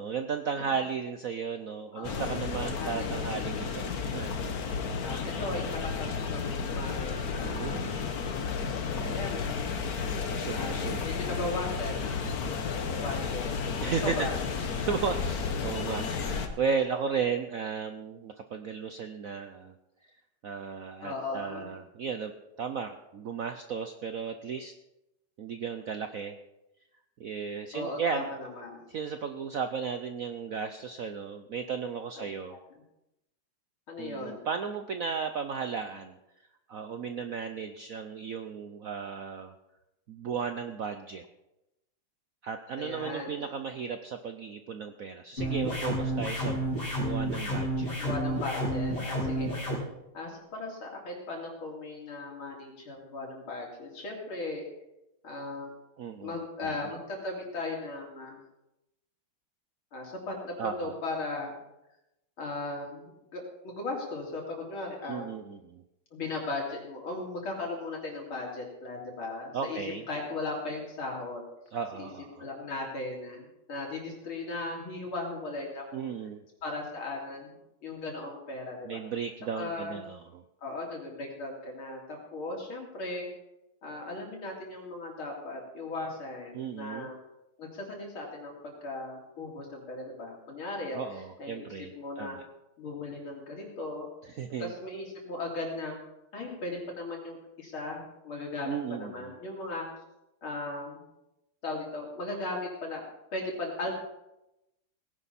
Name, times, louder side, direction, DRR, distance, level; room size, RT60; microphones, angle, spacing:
voice 1, 0.0-4.4 7.4-8.1 8.9-9.3 10.3-11.1 13.8-14.3 14.6-19.8 20.4-22.3 22.6-24.7 25.4-26.4 27.2-28.3 28.9-32.6 34.0-36.2 36.7-39.5 40.1-41.3 42.4-46.6 47.0-48.0 49.0-49.1 56.0-56.4 56.6-56.7 60.6-60.9 65.1-65.8 69.5-70.0 71.7-72.4 75.9-76.4 78.8-80.4 86.5-87.1 90.9-92.4 94.2-94.7 98.6-99.3, right 6 dB, 70° right, 7 dB, 0.8 m, -35 dB
voice 2, 1.9-3.3 5.0-7.9 9.0-9.6 10.5-12.3 12.9-13.6 13.8-14.4 21.0-21.7 27.7-28.9 32.2-32.3 33.9-34.4 42.8-43.5 48.0-49.5 50.1-54.6 55.2-55.7 56.2-58.4 59.9-61.5 62.4-65.2 66.1-69.8 70.1-71.4 71.9-72.1 72.4-76.1 76.6-77.6 77.8-79.0 79.6-80.0 80.6-83.3 83.8-87.2 87.6-91.0 91.4-91.7 91.9-92.4 92.8-94.1 94.6-96.0 96.3-99.9 100.4-101.0 101.6-103.0 103.3-103.9, left 2 dB, 80° left, -1 dB, 4.0 m, -37 dB
sound 1, 2.0-16.5, left 5 dB, 50° left, 1.5 m, -32 dB
sound 2, 45.4-49.8, right 1 dB, 25° left, 4.1 m, -30 dB
18.0 x 11.0 x 4.3 m, 0.91 s
omnidirectional pair, 2.3 m